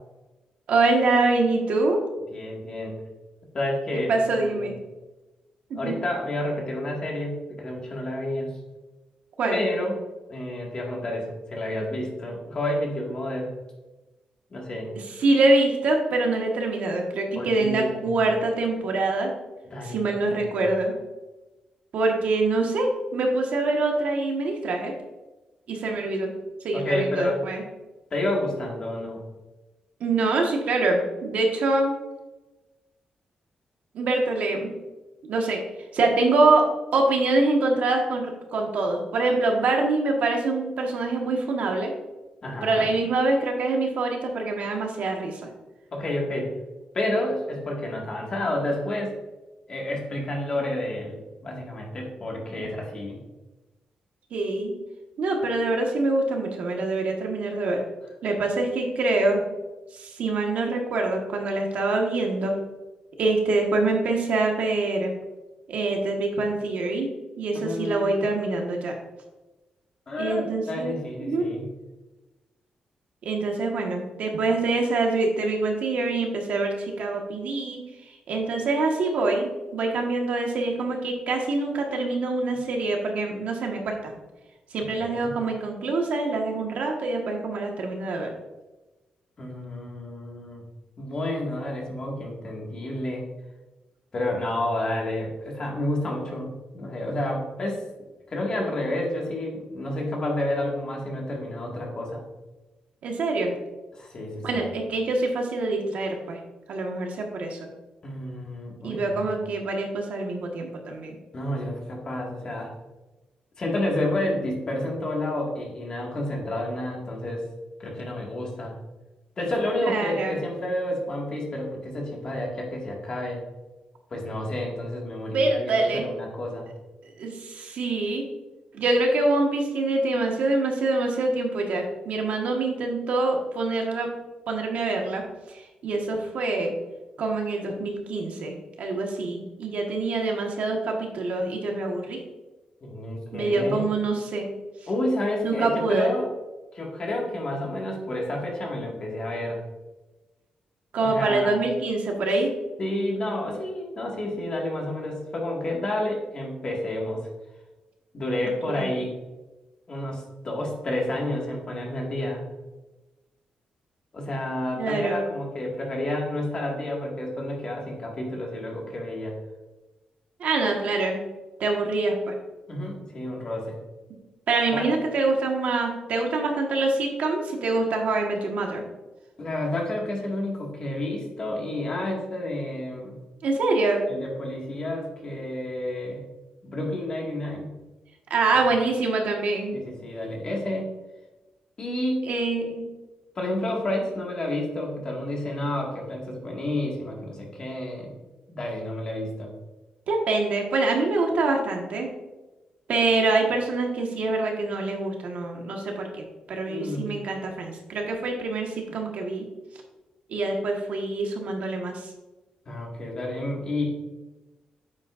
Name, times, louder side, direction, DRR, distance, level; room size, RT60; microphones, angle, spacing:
voice 1, 0.7-2.0 4.1-4.7 5.7-6.0 9.4-9.6 14.9-19.3 19.8-20.9 21.9-24.9 25.7-26.3 26.6-27.6 30.0-31.9 33.9-34.7 35.2-35.6 35.9-36.6 36.9-41.9 42.6-45.5 52.6-52.7 54.3-54.7 55.2-57.8 58.2-59.4 59.9-62.5 63.2-65.1 65.7-67.1 67.4-68.9 70.2-71.5 73.2-84.1 84.7-88.3 103.0-103.5 104.4-106.4 106.7-107.6 108.8-111.2 119.9-120.4 125.3-126.0 127.2-128.2 128.7-134.1 134.5-136.7 137.2-142.2 143.3-144.5 145.4-146.1 150.9-152.5 158.7-158.9 164.8-165.2 170.4-171.2 171.6-172.3 174.5-178.8 183.4-184.0 188.3-189.7 192.2-192.9 200.1-202.1 202.9-209.5 210.3-212.1, right 2 dB, 65° right, 1 dB, 1.4 m, -25 dB
voice 2, 2.3-3.0 3.5-4.8 5.7-8.6 9.5-9.9 10.3-13.5 14.5-14.9 17.4-18.2 19.7-20.0 20.4-20.7 26.7-27.4 28.1-29.2 42.4-42.9 45.9-46.5 46.9-49.2 49.7-53.2 67.5-68.3 70.1-71.6 84.8-85.4 89.4-90.6 91.0-93.2 94.1-96.5 96.7-97.8 98.3-102.2 103.9-104.6 108.0-109.3 111.3-112.7 113.6-117.4 117.8-118.8 119.4-123.4 124.1-126.7 142.8-143.9 144.9-146.3 146.7-149.6 151.0-151.6 152.8-157.2 158.1-159.1 159.9-162.4 164.1-169.3 172.7-173.8 174.7-174.9 179.4-183.2 184.1-186.2 186.6-187.8 189.7-190.9 191.8-192.3 193.4-198.2 198.5-199.5 206.7-207.2 212.7-213.8, left 1 dB, 30° left, -1 dB, 1.9 m, -30 dB
9.3 x 7.6 x 2.5 m, 1.1 s
wide cardioid pair, 175°, 3 cm